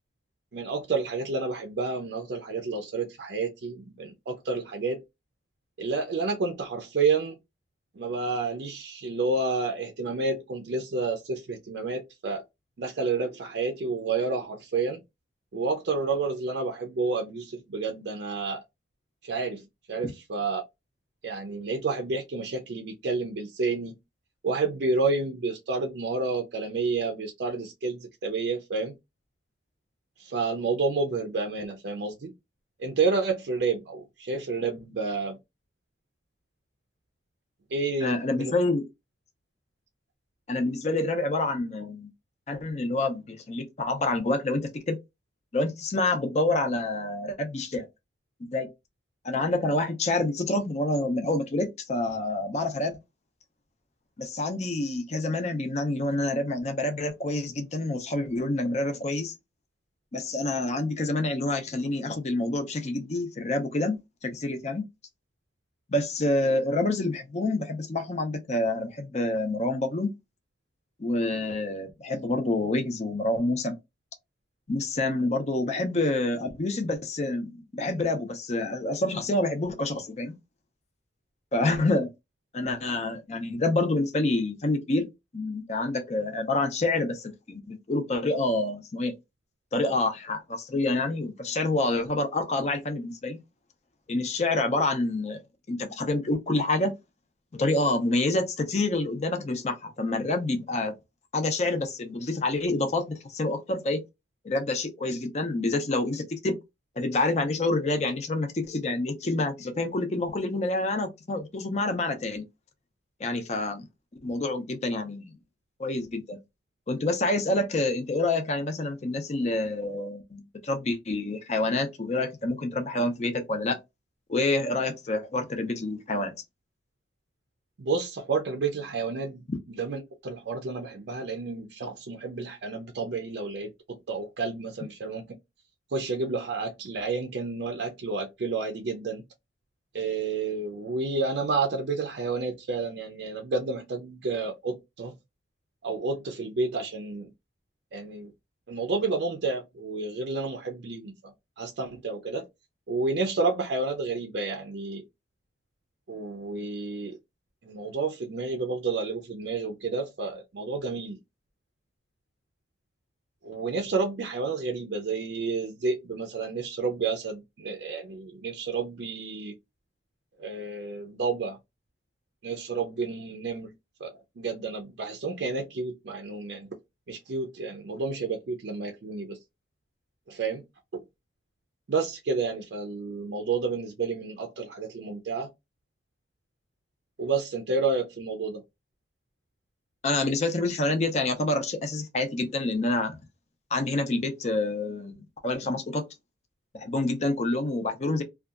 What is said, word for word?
من أكتر الحاجات اللي أنا باحبها، ومن أكتر الحاجات اللي أثّرت في حياتي، من أكتر الحاجات اللي اللي أنا كنت حرفيًا ما بقاليش اللي هو اهتمامات، كنت لسه صفر اهتمامات، فدخل الراب في حياتي وغيّرها حرفيًا، وأكتر الرابرز اللي أنا باحبه هو أبي يوسف بجد. أنا مش عارف، مش عارف آه، يعني لقيت واحد بيحكي مشاكلي، بيتكلم بلساني، واحد بيرايم، بيستعرض مهارة كلامية، بيستعرض skills كتابية، فاهم؟ فالموضوع مُبهِر بأمانة، فاهم قصدي؟ أنت إيه رأيك في الراب أو شايف الراب آه، آآ إيه أنا بالنسبة لي أنا بالنسبة لي الراب عبارة عن فن اللي هو بيخلّيك تعبّر عن جواك لو أنت بتكتب، لو أنت بتسمع بتدوّر على راب بيشبهك. إزاي؟ أنا عندك أنا واحد شاعر بالفطرة من وأنا من أول ما اتولدت، فباعرف أراب، بس عندي كذا مانع بيمنعني اللي هو إن أنا أراب، مع إن أنا باراب راب كويس جدًا وأصحابي بيقولوا لي إنك بتراب كويس، بس أنا عندي كذا مانع اللي هو هيخلّيني آخُد الموضوع بشكل جدّي في الراب وكده، بشكل serious يعني. بس الرابرز اللي باحبهم باحب أسمعهم، عندك آه، أنا باحب مروان بابلو، وباحب برضه ويجز ومروان موسى، موسام، وبرضه باحب أبي يوسف، بس باحب رابه، بس أصل أنا شخصيًا ما باحبوش كشخص، فاهم؟ ف أنا يعني الراب برضه بالنسبة لي فن كبير. أنت عندك عبارة عن شعر بس بت بتقوله بطريقة اسمه إيه، بطريقة ح عصرية يعني، فالشعر هو يعتبر أرقى أنواع الفن بالنسبة لي، لأن الشعر عبارة عن أنت حرفيًا بتقول كل حاجة بطريقة مميزة تستسيغ اللي قدامك إنه يسمعها، فأما الراب بيبقى حاجة شعر بس بتضيف عليه إضافات بتحسّنه أكتر، فإيه الراب ده شيء كويس جدًا، بالذات لو أنت بتكتب هتبقى عارف يعني إيه شعور الراب، يعني إيه شعور إنك تكتب، يعني إيه الكلمة، هتبقى فاهم كل كلمة وكل كلمة ليها معنى، وبتفهم بتقصد معنى بمعنى تاني، يعني فالموضوع جدًا يعني كويس جدًا. كنت بس عايز أسألك آه، أنت إيه رأيك يعني مثلًا في الناس اللي بتربي حيوانات، وإيه رأيك أنت ممكن تربي حيوان في بيتك والّا لأ؟ وإيه رأيك في حوار تربية الحيوانات؟ بُص، حوار تربية الحيوانات ده من أكتر الحوارات اللي أنا باحبها، لإني شخص مُحب للحيوانات بطبعي. لو لقيت قطة أو كلب مثلًا في الشارع ممكن أخش أجيب له ح أكل أيًا كان نوع الأكل وأأكله عادي جدًا. آآ، وأنا مع تربية الحيوانات فعلًا، يعني أنا بجد محتاج قطة أو قط في البيت عشان يعني الموضوع بيبقى ممتع، وغير اللي أنا مُحب ليهم فهاستمتع وكده. ونِفْسي أربّي حيوانات غريبة يعني، والموضوع في دماغي بقى بافضل أقلّبه في دماغي وكده، فالموضوع جميل. ونِفْسي أربّي حيوانات غريبة زي الذئب مثلًا، نِفْسي أربّي أسد، ن يعني نِفْسي أربّي آآ ضبع، نِفْسي أربّي ن نمر. فبجد أنا باحسّهم كائنات cute مع إنّهم يعني مش cute، يعني الموضوع مش هيبقى cute لمّا ياكلوني بس، أنت فاهم؟ بس كده يعني، فالموضوع ده بالنسبة لي من أكتر الحاجات الممتعة. وبس، أنت إيه رأيك في الموضوع ده؟ أنا بالنسبة لي تربية الحيوانات ديّة يعني يعتبر شيء أساسي في حياتي جدًا، لإن أنا عندي هنا في البيت آآ حوالي خمس قطط، باحبهم جدًا كلّهم وباعتبرهم زي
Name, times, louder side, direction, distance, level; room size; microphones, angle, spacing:
voice 1, 0.5-5.0 5.8-7.4 8.0-12.4 12.8-15.0 15.5-18.6 19.2-19.6 19.9-20.6 21.2-24.0 24.4-28.9 30.2-32.3 32.8-35.4 37.7-38.5 127.8-129.4 129.8-135.3 135.9-139.2 139.9-145.1 145.8-147.3 147.9-148.3 148.7-151.1 151.6-152.5 152.9-155.0 156.1-157.2 157.6-161.2 163.4-169.5 170.4-171.6 172.4-173.7 174.0-176.7 177.1-179.4 180.3-180.6 180.9-181.0 181.9-185.5 187.2-188.6, right 4 dB, 60° right, 0.4 m, -30 dB
voice 2, 38.0-38.8 40.5-42.1 42.5-44.6 44.9-45.0 45.5-47.9 48.4-48.7 49.2-53.0 54.2-59.3 60.1-64.8 65.9-70.1 71.0-73.7 74.7-80.3 81.5-82.1 82.5-85.1 85.3-89.1 89.7-93.4 94.1-95.4 95.7-96.9 97.5-100.9 101.3-104.0 104.4-106.5 107.0-112.4 113.2-113.8 114.2-115.3 115.8-116.4 116.9-123.8 124.3-126.3 190.0-193.2 193.7-196.0 196.7-198.2, left 2 dB, 35° left, 0.5 m, -27 dB
2.7 x 2.2 x 2.3 m
head